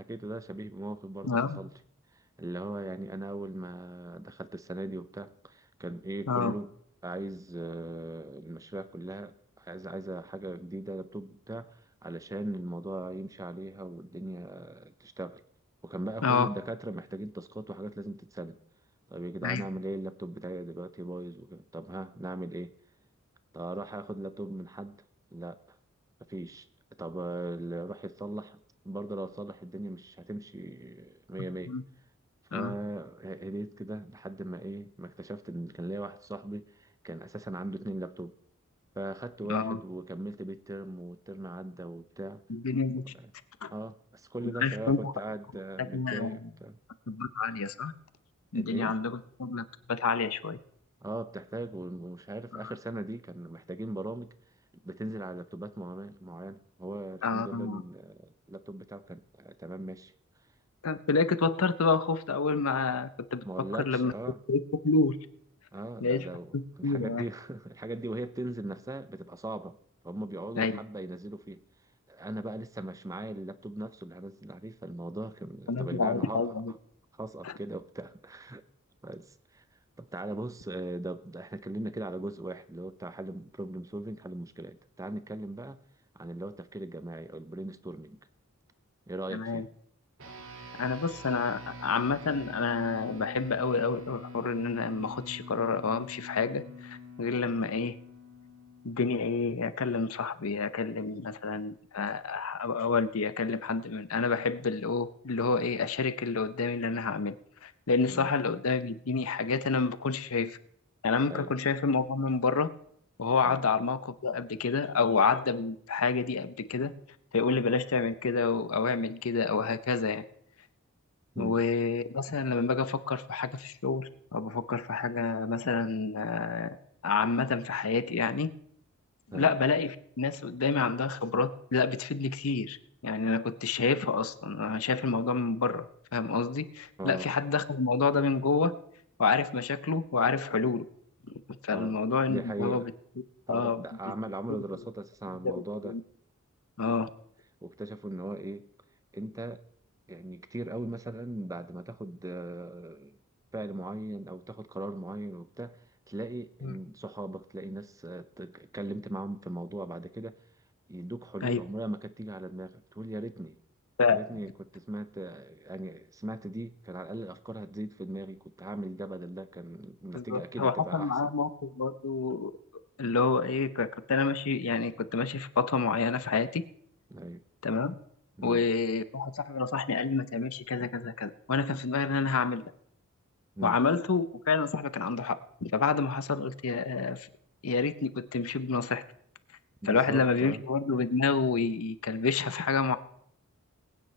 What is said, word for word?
حكيته ده شبيه بموقف برضه اه. حصل لي، اللي هو يعني انا اول ما دخلت السنه دي وبتاع، كان ايه اه. كله عايز آه، المشاريع كلها عايز عايزه حاجه جديده لابتوب بتاع، علشان الموضوع يمشي عليها والدنيا تشتغل. وكان بقى كل اه. الدكاتره محتاجين تاسكات وحاجات لازم تتسلم. طب يا جدعان ايوه. اعمل ايه؟ اللابتوب بتاعي دلوقتي بايظ وكده. طب ها نعمل ايه؟ طب اروح اخد لابتوب من حد؟ لا، مفيش. طب اللي راح يتصلح برضه لو اتصلح الدنيا مش هتمشي مية مية. مم. اه. فهديت كده لحد ما ايه ما اكتشفت ان كان ليا واحد صاحبي كان اساسا عنده اتنين لابتوب. فاخدت واحد اه. وكملت بيه الترم، والترم عدى وبتاع. الدنيا مشت. اه بس كل ده في الأيام كنت قاعد آه، متضايق وبتاع. لابتوبات عالية صح؟ الدنيا الايه؟ عندكم بتحتاج لابتوبات عالية شوية. اه بتحتاج، ومش عارف اخر سنة دي كانوا محتاجين برامج بتنزل على لابتوبات معينة معينة. هو الحمد لله اه. ال- اللابتوب بتاعه كان آه، تمام ماشي. طب تلاقيك اتوترت بقى وخفت أول ما كنت ما بتفكر اقولكش لما اه. لقيت حلول. اه ده لقيت ده حلول الحاجات دي كتيرة. الحاجات دي وهي بتنزل نفسها بتبقى صعبة، فهم بيقعدوا أيوة. حبة ينزلوا فيها. انا بقى لسه مش معايا اللابتوب نفسه اللي هنزل عليه، فالموضوع كان طب يا نزل جدعان عليك ه- عادي. هسقط كده وبتاع. بس طب تعالى بص آه، ده, ده احنا اتكلمنا كده على جزء واحد اللي هو بتاع حل بروبلم سولفنج، حل المشكلات. تعال نتكلم بقى عن اللي هو التفكير الجماعي او البرين ستورمنج. ايه رأيك فيه؟ تمام. أنا بص أنا عامة أنا بحب أوي أوي أوي حوار إن أنا ما أخدش قرار أو أمشي في حاجة غير لما إيه الدنيا ايه اكلم صاحبي اكلم مثلا آه، أبقى والدي اكلم حد من انا بحب اللي هو اللي هو ايه اشارك اللي قدامي اللي انا هعمله لان امم. الصراحه اللي قدامي بيديني حاجات انا ما بكونش شايفها يعني انا ممكن اكون ايوه. شايف الموضوع من بره وهو امم. عدى على الموقف ده قبل كده او عدى بالحاجه دي قبل كده فيقول لي بلاش تعمل كده او أو اعمل كده او هكذا يعني امم. ومثلا لما باجي أفكر في حاجة في الشغل أو بفكر في حاجة مثلا آه، عامة في حياتي يعني لا ايوه. بلاقي في ناس قدامي عندها خبرات لا بتفيدني كتير يعني انا كنت شايفها اصلا انا شايف الموضوع من بره فاهم قصدي لا في اه. حد دخل الموضوع ده من جوه وعارف مشاكله وعارف حلوله اه فالموضوع دي ان هو حقيقة. بت... اه ده, اه ده عمل عملوا دراسات اساسا عن الموضوع ده، اه واكتشفوا ان هو ايه، انت يعني كتير قوي مثلا بعد ما تاخد آه، فعل معين او تاخد قرار معين وبتاع، تلاقي ان صحابك، تلاقي ناس آه، اتكلمت معاهم في الموضوع بعد كده يدوك حلول ايوه عمرها ما كانت تيجي على دماغك، تقول يا ريتني يا ف- ريتني كنت سمعت آه، يعني سمعت دي، كان على الاقل الافكار هتزيد في دماغي، كنت هعمل ده بدل ده، كان النتيجة بالظبط اكيد هو حصل هتبقى احسن. معايا موقف برضو اللي هو ايه ك- كنت انا ماشي يعني كنت ماشي في خطوه معينه في حياتي ايوه. تمام امم. وواحد صاحبي نصحني قال لي ما تعملش كذا كذا كذا وانا كان في دماغي ان انا هعمل ده امم. وعملته وفعلا صاحبي كان عنده حق فبعد ما حصل قلت يا يا ريتني كنت مشيت بنصيحتي فالواحد لما بالظبط بيمشي اه. برضه بدماغه ويكلبشها في حاجه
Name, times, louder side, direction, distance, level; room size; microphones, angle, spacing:
voice 1, 0.0-1.7 2.4-6.7 7.0-15.4 15.8-18.6 19.1-22.7 23.5-25.0 25.3-25.6 26.3-26.7 27.0-28.6 28.8-31.7 32.5-38.3 39.0-42.4 43.7-46.8 47.1-47.2 48.5-48.9 51.0-54.3 54.7-60.1 63.4-64.4 65.7-69.8 70.0-71.6 72.1-76.5 77.2-78.7 79.0-79.6 80.0-85.8 86.1-88.2 89.1-89.7 108.1-108.3 111.3-111.5 113.4-113.6 121.4-121.6 129.3-129.5 137.0-137.3 141.7-142.0 142.3-142.9 143.5-146.0 147.6-148.7 149.1-149.6 150.1-153.2 153.5-155.8 156.1-160.4 160.9-163.6 164.1-171.1 177.1-177.4 178.4-178.6 183.6-183.8 189.8-190.6, right 1 dB, 15° right, 0.6 m, -39 dB
voice 2, 1.2-1.6 6.3-6.5 16.2-16.5 19.4-19.6 31.7-31.8 32.5-32.7 39.5-39.8 42.5-43.0 43.6-43.7 44.4-45.1 45.9-46.5 47.1-47.9 48.5-50.6 52.5-52.7 57.2-57.8 60.8-63.4 63.8-64.1 64.5-65.2 66.0-66.3 66.5-67.3 70.5-70.8 75.7-76.7 77.4-77.5 89.3-89.7 90.8-98.0 98.8-107.3 107.6-110.6 111.0-112.7 113.2-116.9 117.3-120.2 121.4-126.8 127.0-128.5 129.3-132.8 133.0-135.9 136.1-138.8 139.2-140.9 141.6-142.9 143.5-143.8 144.5-144.6 145.4-146.0 146.8-147.1 156.6-156.7 161.4-161.6 164.0-164.2 170.1-172.5 173.0-176.6 177.6-177.9 178.4-182.7 183.6-187.3 187.6-189.0 189.9-193.0, left 4 dB, 80° left, 0.7 m, -28 dB
sound 1, 90.2-99.8, left 2 dB, 65° right, 1.8 m, -46 dB
21.5 x 9.3 x 3.2 m
head